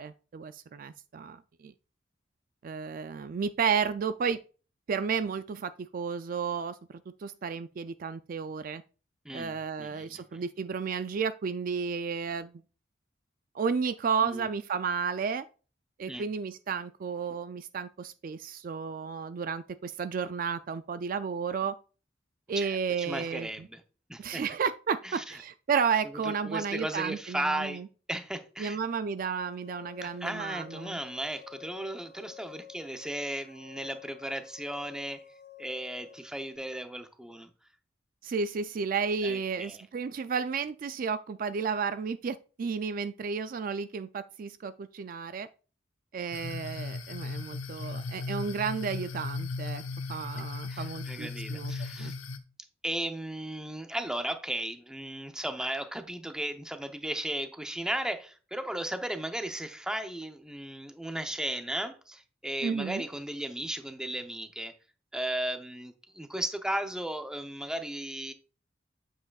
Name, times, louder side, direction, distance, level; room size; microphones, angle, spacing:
voice 1, 0.0-1.7 2.6-4.4 4.9-8.8 9.3-12.5 13.5-15.5 16.0-21.8 22.5-23.7 24.2-27.9 28.6-31.0 38.2-45.5 46.1-49.8 50.1-51.7 52.0-52.1 62.6-63.0, right 6 dB, 45° right, 0.3 m, -32 dB
voice 2, 9.2-10.4 14.2-14.5 16.1-16.2 22.6-23.8 24.1-24.4 25.0-25.2 26.4-27.8 28.1-28.8 30.0-35.2 35.6-37.5 39.2-39.8 50.7-52.2 52.8-64.7 65.1-68.3, right 1 dB, 5° right, 0.7 m, -35 dB
sound 1, 29.4-36.6, left 10 dB, 55° left, 1.4 m, -51 dB
sound 2, 46.3-52.4, left 3 dB, 85° left, 0.9 m, -37 dB
8.9 x 7.5 x 2.3 m
head